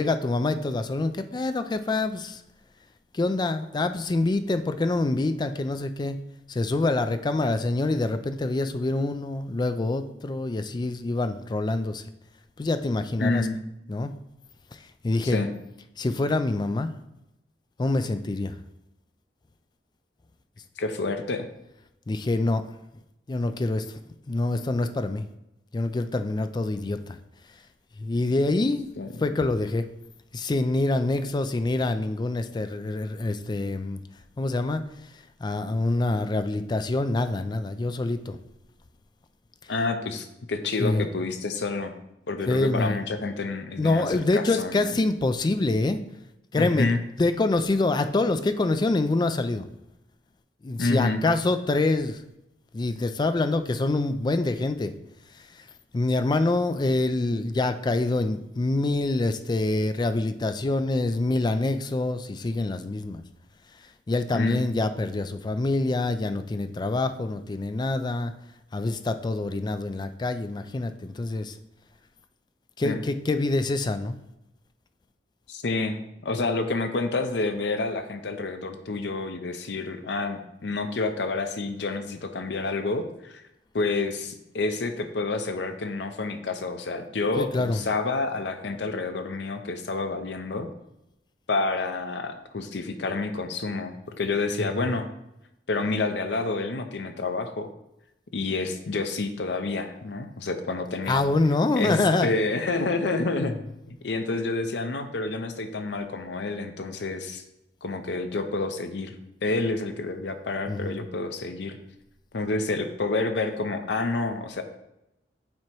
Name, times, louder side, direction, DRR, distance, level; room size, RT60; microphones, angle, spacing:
voice 1, 0.0-2.4 3.1-6.2 6.5-12.0 12.6-13.5 13.9-14.1 15.0-15.4 16.0-16.9 17.8-18.5 22.1-22.6 23.3-23.9 24.3-25.3 25.7-27.2 28.0-28.9 29.2-29.9 30.3-34.0 34.4-34.8 35.4-38.4 40.8-41.1 42.5-43.0 43.8-46.0 46.5-46.9 47.2-49.7 50.6-52.2 52.7-54.9 55.9-63.2 64.1-68.3 68.7-71.6 72.8-74.2 87.4-87.8 94.6-94.9 101.1-102.3 103.4-103.5 110.7-111.0, left 2 dB, 25° left, 10 dB, 0.3 m, -26 dB
voice 2, 13.2-13.6 15.2-15.5 20.8-21.5 29.0-29.3 39.7-41.9 42.3-44.9 46.6-47.0 50.8-51.2 64.3-64.6 72.8-73.0 75.5-76.0 76.2-83.4 83.7-90.7 91.5-95.1 95.7-97.7 98.3-101.2 101.7-103.5 103.9-107.4 107.8-109.1 109.4-111.8 112.3-114.6, left 3 dB, 75° left, 8 dB, 0.6 m, -29 dB
7.5 x 2.9 x 4.5 m, 0.87 s
head